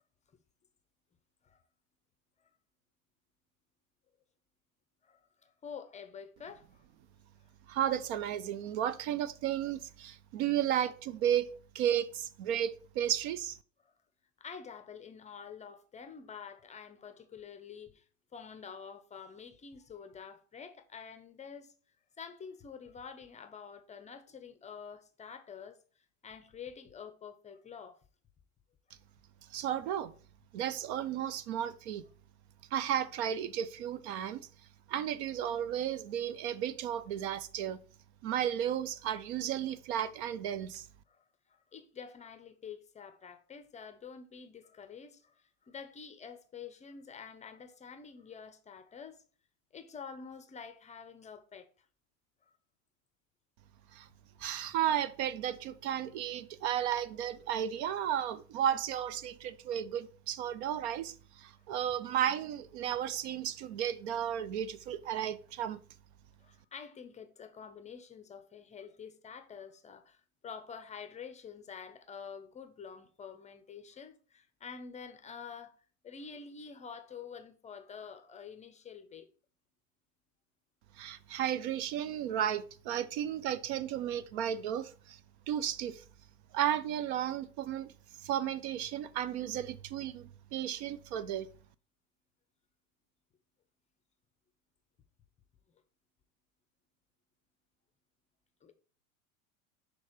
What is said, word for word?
Oh, a baker? How that's amazing. What kind of things do you like to bake? Cakes, bread, pastries? I dabble in all of them, but I'm particularly fond of uh, making soda bread, and there's something so rewarding about uh, nurturing a starters and creating a perfect loaf. Sourdough. That's all no small feat. I have tried it a few times and it has always been a bit of disaster. My loaves are usually flat and dense. It definitely takes uh, practice. Uh, don't be discouraged. The key is patience and understanding your starters. It's almost like having a pet. I bet that you can eat. I like that idea. What's your secret to a good sourdough rice? Uh, mine never seems to get the beautiful right crumb. I think it's a combination of a healthy starters, uh, proper hydrations, and a good long fermentation, and then a really hot oven for the uh, initial bake. Hydration, right. I think I tend to make my dough too stiff. And a long ferment- fermentation, I'm usually too impatient for that.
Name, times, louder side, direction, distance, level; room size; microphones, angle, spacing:
voice 1, 5.0-6.8 13.8-13.9 14.4-18.1 18.3-21.7 22.2-25.8 26.2-28.0 41.1-49.2 49.7-51.7 52.5-52.6 66.4-75.8 76.0-79.3 98.6-98.7, left 6 dB, 15° left, 0.6 m, -48 dB
voice 2, 7.7-11.5 11.7-13.6 29.5-30.1 30.5-32.0 32.7-34.4 34.9-37.8 38.2-40.9 53.9-54.1 54.4-65.8 81.0-85.2 85.5-86.0 86.5-87.9 88.2-91.5, right 10 dB, 55° right, 0.6 m, -33 dB
6.2 x 3.4 x 5.0 m
hypercardioid pair, 95°, 41 cm